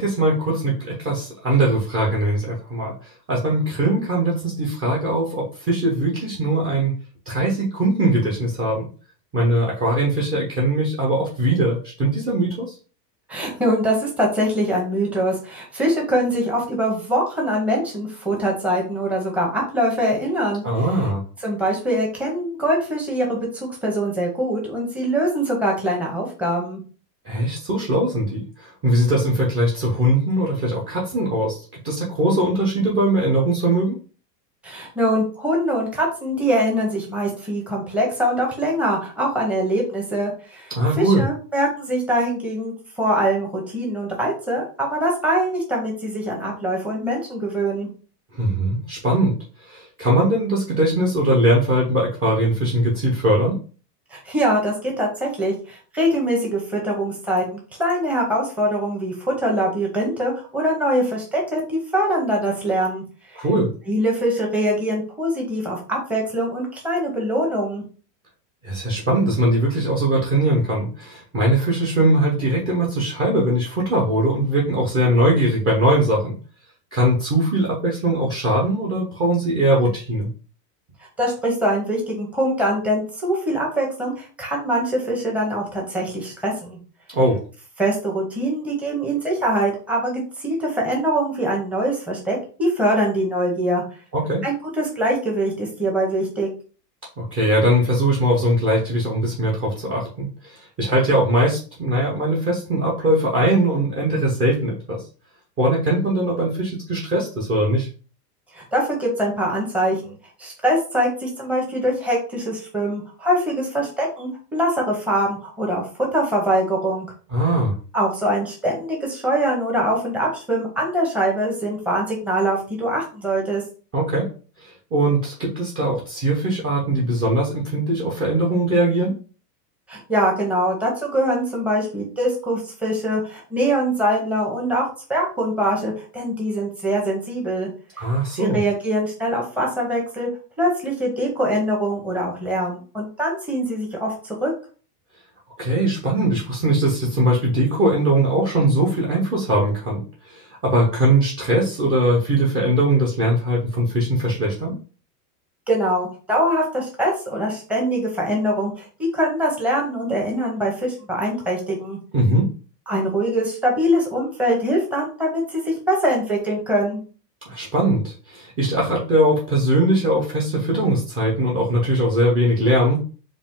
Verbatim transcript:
Jetzt mal kurz eine etwas andere Frage, nenne ich's einfach mal. Also beim Grillen kam letztens die Frage auf, ob Fische wirklich nur ein drei Sekunden Gedächtnis haben. Meine Aquarienfische erkennen mich aber oft wieder. Stimmt dieser Mythos? Nun, das ist tatsächlich ein Mythos. Fische können sich oft über Wochen an Menschen, Futterzeiten oder sogar Abläufe erinnern. Ah, Zum Beispiel erkennen Goldfische ihre Bezugsperson sehr gut und sie lösen sogar kleine Aufgaben. echt? So schlau sind die. Und wie sieht das im Vergleich zu Hunden oder vielleicht auch Katzen aus? Gibt es da große Unterschiede beim Erinnerungsvermögen? Nun, Hunde und Katzen, die erinnern sich meist viel komplexer und auch länger, auch an Erlebnisse. Ah, cool. Fische merken sich dahingegen vor allem Routinen und Reize, aber das reicht, damit sie sich an Abläufe und Menschen gewöhnen. Mhm. Spannend. Kann man denn das Gedächtnis oder Lernverhalten bei Aquarienfischen gezielt fördern? Ja, das geht tatsächlich. Regelmäßige Fütterungszeiten, kleine Herausforderungen wie Futterlabyrinthe oder neue Verstecke, die fördern da das Lernen. Cool. Viele Fische reagieren positiv auf Abwechslung und kleine Belohnungen. Ja, ist ja spannend, dass man die wirklich auch sogar trainieren kann. Meine Fische schwimmen halt direkt immer zur Scheibe, wenn ich Futter hole und wirken auch sehr neugierig bei neuen Sachen. Kann zu viel Abwechslung auch schaden oder brauchen sie eher Routine? Da sprichst du einen wichtigen Punkt an, denn zu viel Abwechslung kann manche Fische dann auch tatsächlich stressen. Oh, Feste Routinen, die geben ihnen Sicherheit, aber gezielte Veränderungen wie ein neues Versteck, die fördern die Neugier. okay. Ein gutes Gleichgewicht ist hierbei wichtig. Okay, ja, dann versuche ich mal auf so ein Gleichgewicht auch ein bisschen mehr drauf zu achten. Ich halte ja auch meist, naja, meine festen Abläufe ein und ändere selten etwas. Woran erkennt man denn, ob ein Fisch jetzt gestresst ist oder nicht? Dafür gibt es ein paar Anzeichen. Stress zeigt sich zum Beispiel durch hektisches Schwimmen, häufiges Verstecken, blassere Farben oder auch Futterverweigerung. Ah, Auch so ein ständiges Scheuern oder Auf- und Abschwimmen an der Scheibe sind Warnsignale, auf die du achten solltest. okay. Und gibt es da auch Zierfischarten, die besonders empfindlich auf Veränderungen reagieren? Ja, genau. Dazu gehören zum Beispiel Diskusfische, Neonsalmler und auch Zwerghuhnbarsche, denn die sind sehr sensibel. Ach Sie so. reagieren schnell auf Wasserwechsel, plötzliche Dekoänderungen oder auch Lärm. Und dann ziehen sie sich oft zurück. Okay, spannend. Ich wusste nicht, dass jetzt zum Beispiel Dekoänderungen auch schon so viel Einfluss haben kann. Aber können Stress oder viele Veränderungen das Lernverhalten von Fischen verschlechtern? Genau. Dauerhafter Stress oder ständige Veränderungen, die können das Lernen und Erinnern bei Fischen beeinträchtigen. Mhm. Ein ruhiges, stabiles Umfeld hilft dann, damit sie sich besser entwickeln können. Spannend. Ich achte auf persönliche, auf feste Fütterungszeiten und auch natürlich auch sehr wenig Lärm.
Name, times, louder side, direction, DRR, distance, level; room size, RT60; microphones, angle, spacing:
voice 1, 0.0-6.9 7.3-8.9 9.3-12.7 20.6-21.2 27.2-34.0 40.7-41.2 48.3-49.3 49.6-53.6 63.3-63.7 68.6-76.3 76.9-80.3 87.1-87.4 94.1-94.4 97.2-105.0 105.6-107.9 117.3-117.7 123.9-124.3 124.6-129.2 138.0-138.6 145.6-154.8 162.1-162.5 167.5-173.0, right 1 dB, 25° right, -5 dB, 1.1 m, -20 dB
voice 2, 13.3-20.6 21.4-26.8 34.6-40.7 41.0-47.9 54.1-63.0 63.3-63.4 63.9-67.8 81.2-86.8 87.8-93.8 94.4-96.5 108.5-115.8 116.1-117.1 117.9-123.6 129.9-134.8 135.1-137.7 138.3-140.3 140.6-144.5 155.7-158.9 159.1-162.0 162.9-167.0, right 1 dB, 5° right, -2 dB, 0.9 m, -23 dB
4.9 x 2.1 x 3.7 m, 0.38 s
supercardioid pair, 135°, 50 cm